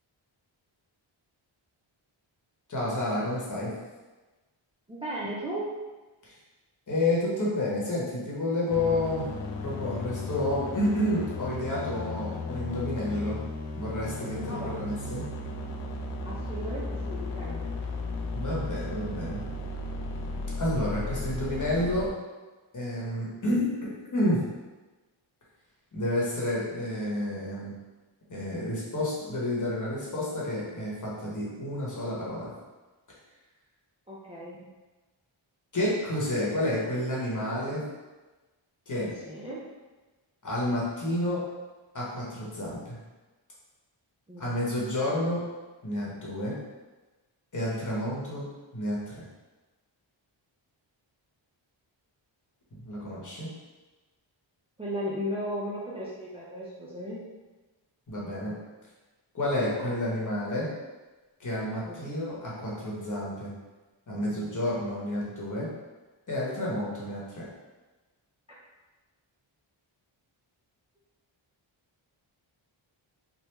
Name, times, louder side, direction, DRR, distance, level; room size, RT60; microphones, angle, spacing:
voice 1, 2.7-3.7 6.2-6.3 6.9-9.3 9.6-13.4 13.7-15.2 18.3-19.4 20.6-22.1 22.7-24.4 25.9-27.7 28.3-32.5 35.7-37.8 38.9-39.1 40.4-41.4 41.9-43.0 44.4-45.4 45.8-46.6 47.5-48.5 48.7-49.3 52.7-53.5 58.1-58.5 59.3-60.7 61.4-63.5 64.1-65.7 66.3-67.5, left 1 dB, 40° left, -6 dB, 1.0 m, -30 dB
voice 2, 4.9-5.7 14.4-14.8 16.2-17.7 23.4-23.6 34.1-34.7 39.2-39.6 44.3-44.6 54.8-57.2 59.8-60.2 61.8-62.1, equal, 15° right, -6 dB, 0.4 m, -36 dB
sound 1, 8.7-22.1, left 3 dB, 65° left, 0.5 m, -35 dB
3.3 x 2.2 x 3.1 m, 1.2 s
wide cardioid pair, 90°, 48 cm